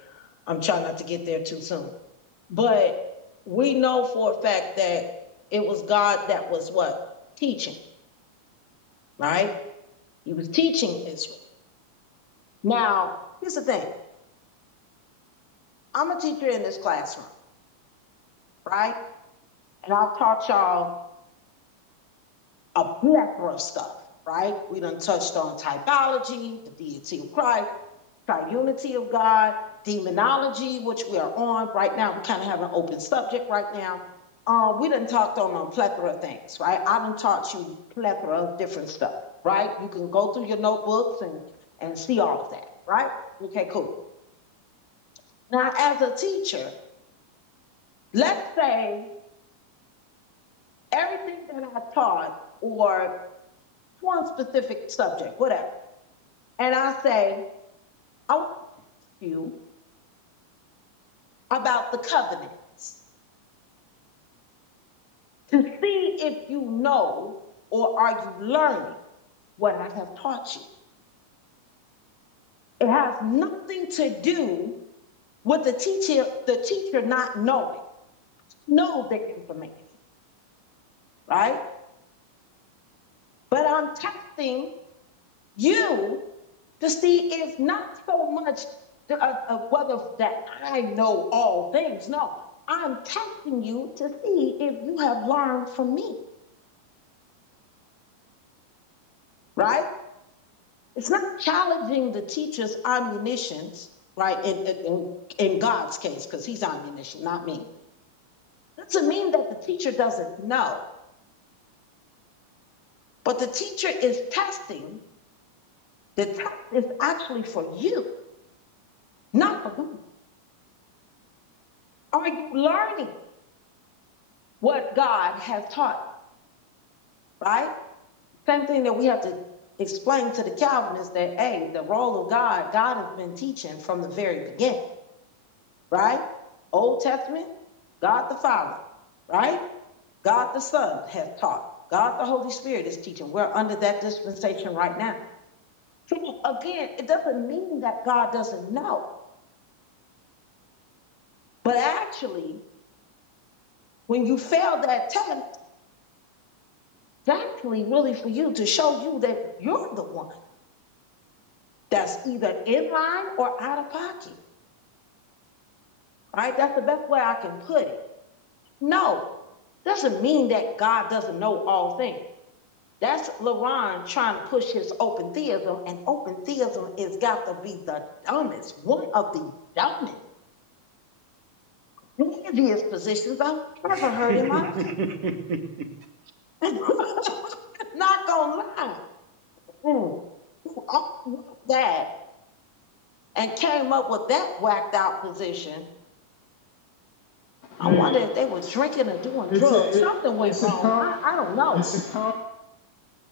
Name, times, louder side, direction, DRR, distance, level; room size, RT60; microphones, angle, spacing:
voice 1, 0.5-1.9 2.5-2.9 3.5-5.0 5.5-7.0 7.4-7.8 9.2-9.5 10.3-11.3 12.6-13.1 13.4-13.9 15.9-17.3 18.7-18.9 19.8-20.9 22.7-23.9 24.3-27.7 28.3-29.5 29.8-34.0 34.5-39.1 39.4-41.4 41.8-42.6 42.9-43.1 43.4-43.9 45.5-46.7 48.1-49.1 50.9-52.3 52.6-53.1 54.0-55.6 56.6-57.4 58.3-58.5 59.2-59.5 61.5-62.5 62.8-62.9 65.5-67.3 67.7-69.0 69.6-70.6 72.8-74.7 75.4-77.7 78.7-79.7 81.3-81.6 83.5-84.7 85.6-86.2 86.8-88.6 89.1-92.3 92.7-96.1 99.6-99.8 101.0-103.9 104.2-105.1 105.4-107.7 108.9-110.8 113.2-115.0 116.2-118.0 119.3-120.0 122.1-123.1 124.6-126.0 127.4-127.7 128.5-129.4 129.8-134.8 135.9-136.2 136.7-137.5 138.0-138.8 139.3-139.6 140.2-141.6 141.9-145.2 146.1-149.0 151.6-152.6 154.1-155.4 157.3-160.3 161.9-164.3 166.3-168.0 168.8-169.2 169.9-172.2 173.0-180.2 182.2-183.6 183.8-184.7 186.6-187.6 187.9-189.0 189.8-190.1 190.6-192.1 193.3-195.9 197.8-201.8, left 7 dB, 50° left, 7 dB, 2.9 m, -24 dB
voice 2, 183.9-185.9, right 3 dB, 45° right, 6 dB, 3.3 m, -29 dB
voice 3, 197.7-198.2 198.6-198.8 199.5-200.1 200.4-201.3 201.7-202.3, left 7 dB, 80° left, 3 dB, 3.7 m, -24 dB
20.0 x 19.5 x 8.4 m, 0.86 s
omnidirectional pair, 3.8 m